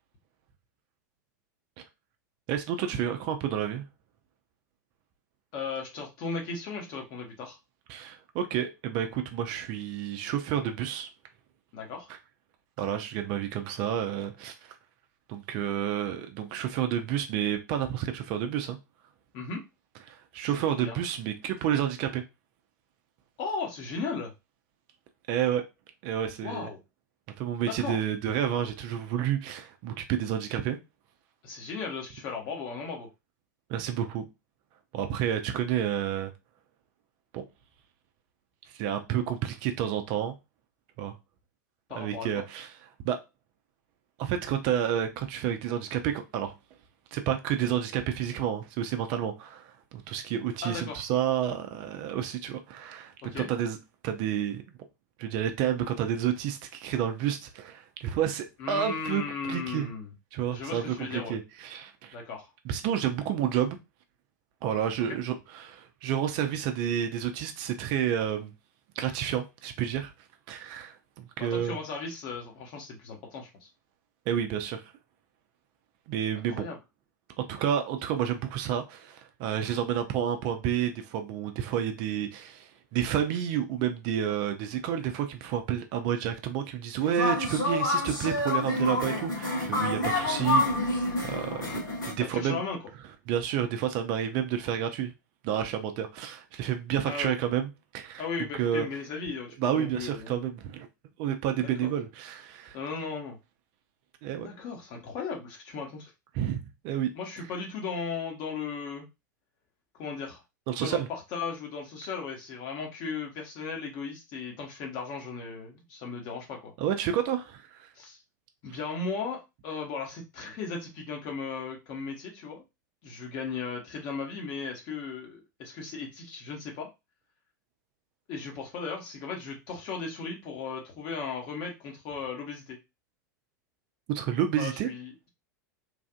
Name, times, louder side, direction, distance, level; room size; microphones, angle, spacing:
voice 1, 2.5-3.8 7.9-11.1 12.8-14.5 15.3-18.8 20.1-22.2 25.3-25.6 26.0-26.7 27.4-30.8 33.7-34.3 34.9-36.3 37.3-37.4 38.7-40.3 41.0-41.2 41.9-42.7 43.0-43.2 44.2-46.5 47.1-53.8 54.0-54.6 55.2-59.9 60.3-62.2 62.6-63.8 64.6-68.5 69.0-70.1 70.5-71.8 74.3-74.8 76.1-76.6 77.5-90.8 91.2-92.6 93.3-95.1 95.4-98.2 98.6-98.9 99.6-100.9 101.2-102.8 104.2-104.5 106.3-107.1 110.7-111.1 116.8-117.9 134.1-134.9, right 9 dB, 45° right, 0.5 m, -30 dB
voice 2, 5.5-7.6 11.7-12.1 19.3-19.6 20.5-21.0 23.4-24.3 26.4-26.8 27.7-28.0 31.4-33.1 41.9-42.4 50.6-51.0 53.2-53.5 58.6-60.1 60.5-61.4 62.1-62.5 65.1-65.2 69.1-69.2 71.4-73.7 76.5-76.8 91.4-91.7 92.2-92.8 97.1-97.3 98.2-100.4 101.8-101.9 102.7-103.4 104.4-106.1 107.1-109.1 109.9-110.4 110.8-116.7 118.0-118.2 118.6-122.6 123.0-126.9 128.3-132.8 134.6-135.3, left 5 dB, 45° left, 1.1 m, -36 dB
sound 1, 87.0-92.1, left 2 dB, 75° left, 1.5 m, -28 dB
3.3 x 2.4 x 2.3 m
figure-of-eight pair, 85°, 10 cm